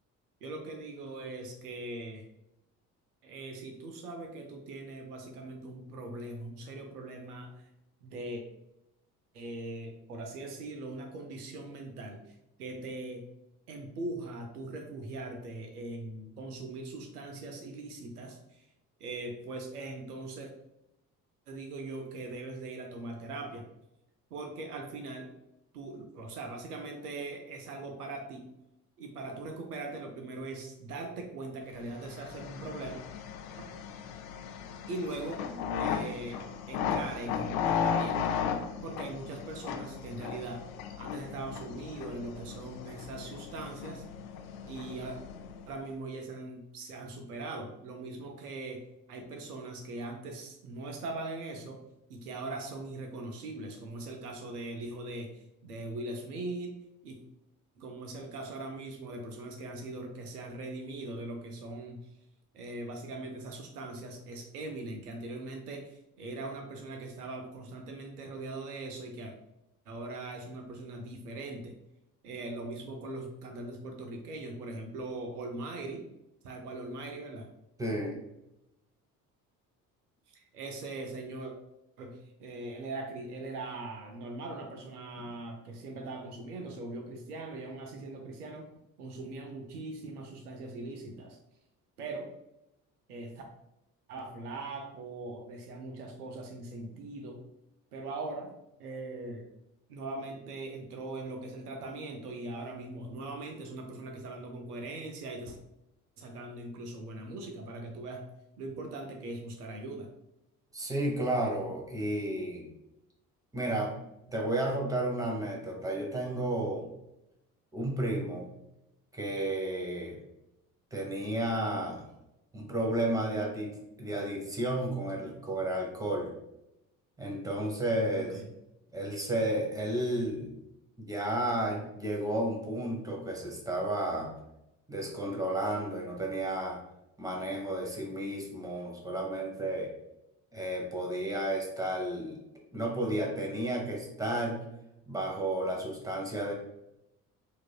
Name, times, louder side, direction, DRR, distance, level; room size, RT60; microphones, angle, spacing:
voice 1, 0.4-2.3 3.2-7.5 8.0-8.4 9.3-13.2 13.7-18.7 19.0-20.5 21.5-23.7 24.3-25.3 25.7-28.5 29.0-33.0 33.6-33.7 34.9-35.4 35.8-38.4 38.8-40.7 41.0-44.0 44.7-45.2 45.7-51.8 52.1-56.8 57.0-57.2 57.8-62.1 62.5-69.3 69.9-71.8 72.2-76.1 76.4-77.5 80.3-81.5 82.0-88.7 89.0-91.4 92.0-92.3 93.1-93.4 94.1-97.4 97.9-98.5 98.8-99.5 99.9-105.6 106.2-108.3 108.6-110.1 128.1-128.6, right 2 dB, 75° right, 3 dB, 0.6 m, -41 dB
sound 1, 31.9-45.8, left 7 dB, 65° left, 0.6 m, -36 dB
voice 2, 77.8-78.2 110.7-112.7 113.5-113.9 114.3-116.8 117.7-118.5 119.1-120.2 120.9-122.0 122.5-123.7 124.0-126.3 127.2-128.4 128.9-130.5 131.0-134.3 134.9-136.8 137.2-139.9 140.5-142.4 142.7-144.7 145.1-146.5, right 1 dB, 10° right, 0 dB, 0.9 m, -32 dB
4.6 x 2.5 x 2.3 m, 0.86 s
figure-of-eight pair, 55°, 46 cm